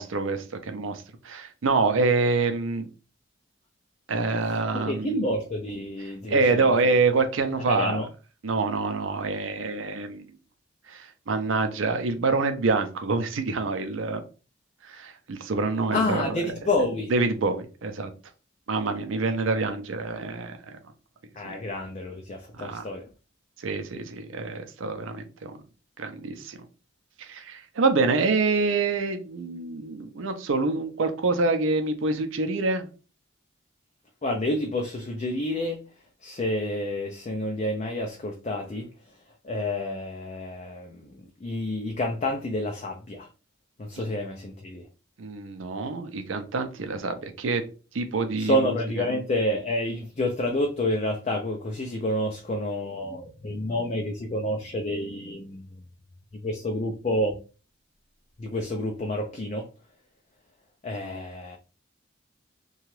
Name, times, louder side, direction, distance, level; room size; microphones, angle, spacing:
voice 1, 0.0-2.9 4.1-5.2 6.0-8.1 8.4-10.3 10.9-14.2 14.8-16.4 17.1-18.1 18.7-20.8 21.5-21.6 22.5-22.8 23.6-25.6 26.0-26.6 27.2-32.9 45.2-47.6 47.9-49.0, right 3 dB, 75° right, 0.5 m, -26 dB
voice 2, 4.9-6.6 7.7-8.0 15.9-17.1 21.4-23.0 34.2-35.8 36.2-38.9 39.4-41.1 41.4-43.3 43.8-44.8 48.4-55.6 56.4-57.4 58.4-59.6 60.8-61.6, left 1 dB, 35° left, 0.3 m, -29 dB
2.8 x 2.3 x 3.0 m
head